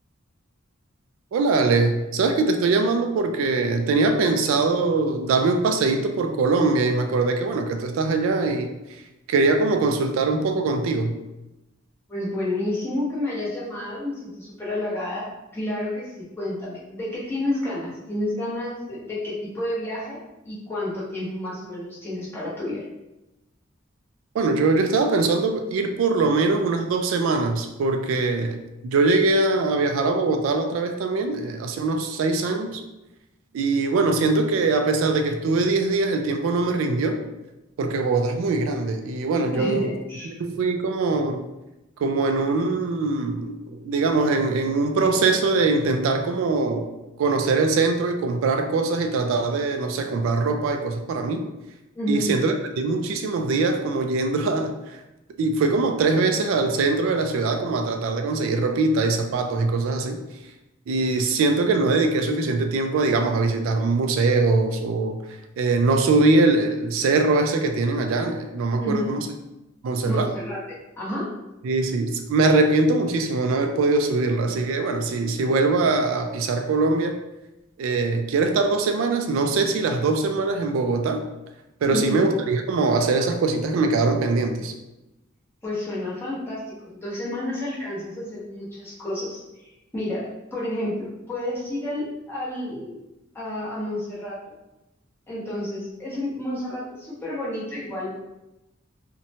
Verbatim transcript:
Hola Ale, sabes que te estoy llamando porque tenía pensado darme un paseíto por Colombia y me acordé que bueno, que tú estás allá y quería como consultar un poco contigo. Pues buenísimo que me hayas llamado, me siento súper halagada. Claro que sí, cuéntame, ¿de qué tienes ganas? ¿Tienes ganas de, de qué tipo de viaje y cuánto tiempo más o menos tienes para tu viaje? Bueno, yo, yo estaba pensando ir por lo menos unas dos semanas porque yo llegué a, a viajar a Bogotá la otra vez también, eh, hace unos seis años. Y bueno, siento que a pesar de que estuve diez días, el tiempo no me rindió, porque Bogotá es muy grande. Y bueno, yo fui como, como en un, digamos, en, en un proceso de intentar como conocer el centro y comprar cosas y tratar de, no sé, comprar ropa y cosas para mí. Y Ujú. siento que perdí muchísimos días como yendo a... Y fui como tres veces al centro de la ciudad como a tratar de conseguir ropita y zapatos y cosas así. Y siento que no dediqué suficiente tiempo, digamos, a visitar museos o eh, no subí el, el cerro ese que tienen allá, no me acuerdo cómo Ujú. se llama, Montserrat. Monserrate. Ajá. Sí, sí, me arrepiento muchísimo de no haber podido subirlo, así que bueno, si, si vuelvo a, a pisar Colombia, eh, quiero estar dos semanas, no sé si las dos semanas en Bogotá, pero sí me Ujú. gustaría como hacer esas cositas que me quedaron pendientes. Pues suena fantástico. En dos semanas alcanzas a hacer muchas cosas. Mira, por ejemplo, puedes ir al, al, a, a Monserrate. Entonces, ese Monserrate es súper bonito igual.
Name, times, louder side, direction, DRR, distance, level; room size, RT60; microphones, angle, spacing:
voice 1, 1.3-8.7 9.3-11.1 24.3-28.6 28.8-32.8 33.5-37.2 37.8-39.9 40.2-41.5 42.0-46.9 47.2-51.4 52.1-55.0 55.4-60.2 60.9-65.2 65.6-69.3 69.8-70.3 71.6-77.2 77.8-81.2 81.8-84.7, right 3 dB, 90° right, 6 dB, 0.3 m, -22 dB
voice 2, 12.1-20.2 20.4-22.8 39.5-40.3 51.9-52.3 68.8-69.2 70.0-71.3 81.9-82.2 85.6-93.0 93.3-94.4 95.3-98.2, left 1 dB, 10° left, -8 dB, 0.9 m, -30 dB
2.7 x 2.1 x 2.7 m, 0.97 s
head